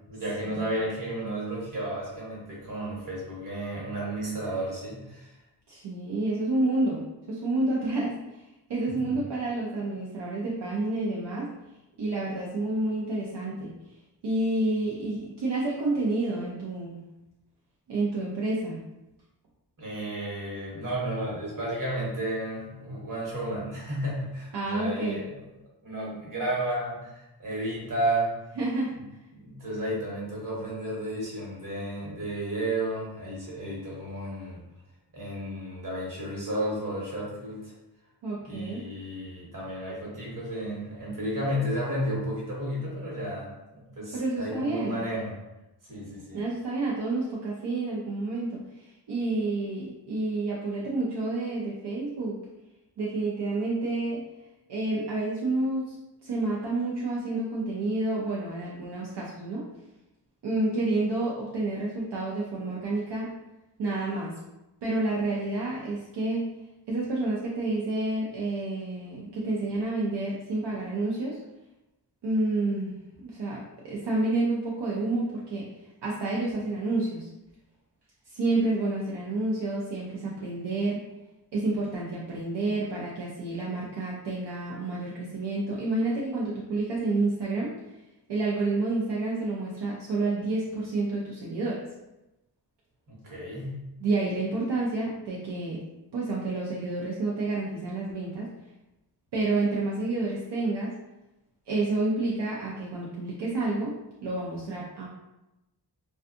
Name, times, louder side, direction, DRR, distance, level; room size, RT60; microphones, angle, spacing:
voice 1, 0.1-5.3 8.9-9.2 19.8-25.3 25.8-28.3 29.4-34.6 35.1-37.7 38.5-43.5 43.8-45.3 45.8-46.4 93.1-93.7, right 1 dB, 50° right, -5 dB, 1.1 m, -32 dB
voice 2, 5.7-7.0 7.3-8.4 8.7-11.5 12.0-13.7 14.2-17.0 17.9-18.8 24.5-25.2 28.6-28.9 38.2-38.9 44.1-45.0 46.3-52.4 53.0-54.3 54.7-56.0 56.2-59.6 60.4-63.3 63.8-64.3 64.8-66.5 66.9-71.4 72.2-72.9 73.2-75.6 76.0-77.3 78.3-81.0 81.5-87.7 88.3-91.8 94.0-95.8 96.1-98.5 99.3-101.0 101.7-103.9 104.2-105.1, right 2 dB, 75° right, -5 dB, 0.6 m, -29 dB
2.5 x 2.4 x 2.4 m, 0.96 s
wide cardioid pair, 100°, 41 cm